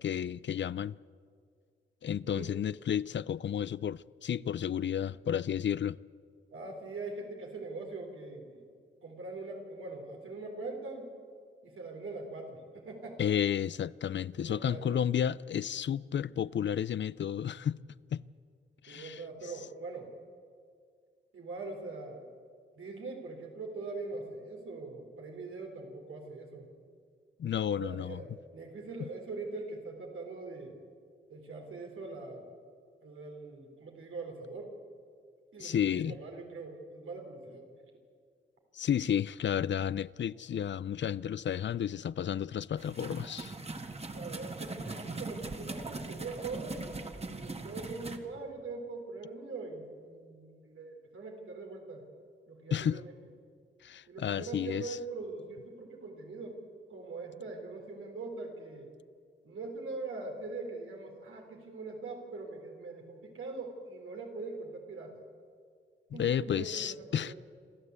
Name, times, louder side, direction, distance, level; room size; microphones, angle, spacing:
voice 1, 0.0-1.0 2.0-6.0 13.2-17.8 18.1-18.2 18.8-19.2 27.4-28.2 29.0-29.1 35.6-36.2 38.7-43.6 52.7-53.0 53.8-55.0 66.1-67.3, left 9 dB, 65° left, 0.5 m, -32 dB
voice 2, 2.2-2.5 6.5-8.6 9.0-11.1 11.6-13.2 14.4-15.0 18.9-20.1 21.3-22.3 22.8-26.7 27.7-28.3 28.5-30.8 31.3-32.5 33.0-34.8 35.5-37.7 44.1-46.8 47.2-52.0 52.5-53.1 54.1-56.6 56.9-58.9 59.4-65.2 66.1-67.4, right 3 dB, 85° right, 3.8 m, -42 dB
sound 1, 42.8-48.2, right 3 dB, 30° right, 1.7 m, -40 dB
27.5 x 12.5 x 8.3 m
cardioid pair, 80°, 21 cm